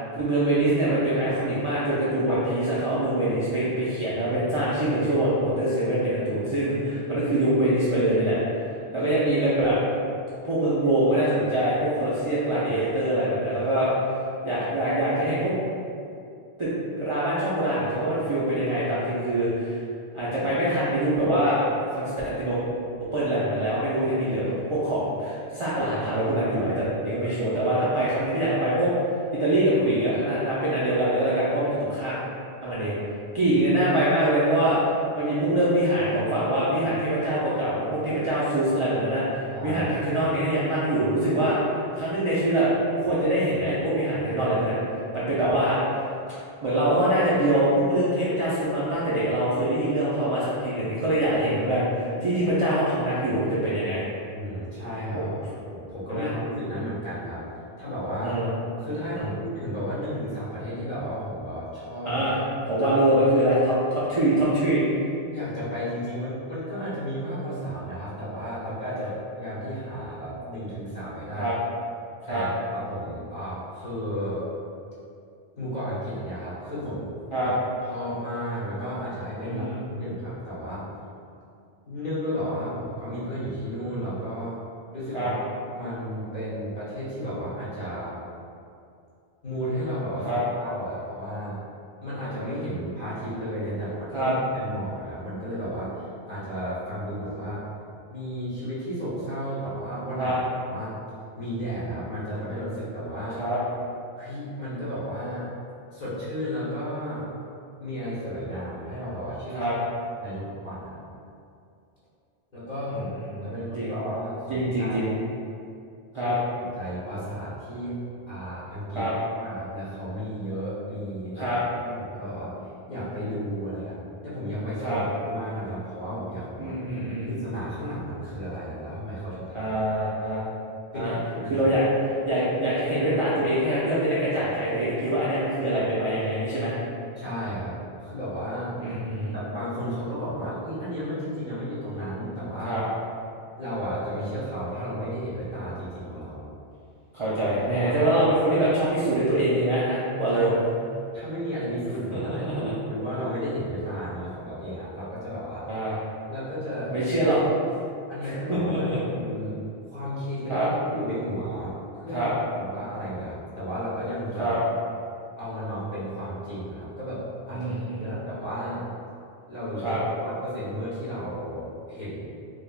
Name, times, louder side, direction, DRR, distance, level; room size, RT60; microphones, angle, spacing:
voice 1, 0.1-8.4 8.9-9.8 10.4-13.9 14.4-15.5 16.6-16.7 17.0-19.7 20.1-21.6 21.9-22.6 23.0-28.9 29.3-32.2 32.6-32.9 33.3-34.8 35.2-41.6 41.9-42.7 43.0-44.7 45.1-45.8 46.6-54.0 55.1-55.2 56.1-56.3 58.2-58.5 62.1-62.4 62.7-64.8 71.3-71.5 72.2-72.4 77.3-77.5 79.4-79.8 85.1-85.3 90.2-90.4 94.1-94.3 100.2-100.4 103.4-103.6 109.5-109.7 113.3-113.9 114.5-115.1 116.1-116.4 118.9-119.1 121.4-121.6 124.8-125.0 126.6-127.3 129.5-130.4 130.9-131.2 131.5-136.7 138.8-139.3 142.6-142.8 147.1-150.5 152.1-152.7 155.7-156.0 156.9-157.4 158.2-159.0 160.5-160.7 162.1-162.3 164.4-164.6 167.5-168.1 169.8-170.0, right 1 dB, 40° right, -10 dB, 0.4 m, -24 dB
voice 2, 39.5-39.9 54.3-57.4 57.8-58.4 58.8-62.2 62.6-62.9 65.3-71.5 72.3-74.4 75.6-77.1 77.4-77.5 77.9-80.9 81.9-84.6 84.9-85.4 85.7-88.2 89.4-91.6 92.0-97.6 98.1-101.0 101.4-103.4 104.1-105.5 105.9-107.2 107.8-109.6 110.2-111.0 112.5-113.1 113.4-115.1 116.2-116.3 116.8-117.9 118.3-119.0 119.3-122.6 122.9-124.0 124.2-126.8 127.2-129.7 130.9-131.7 137.2-138.7 139.3-142.8 143.6-146.5 147.3-147.9 150.3-150.6 151.1-155.7 156.3-157.4 158.1-159.6 159.9-164.6 165.4-168.8 169.5-172.2, equal, 45° left, -11 dB, 1.2 m, -33 dB
3.3 x 3.2 x 2.3 m, 2.5 s
omnidirectional pair, 1.1 m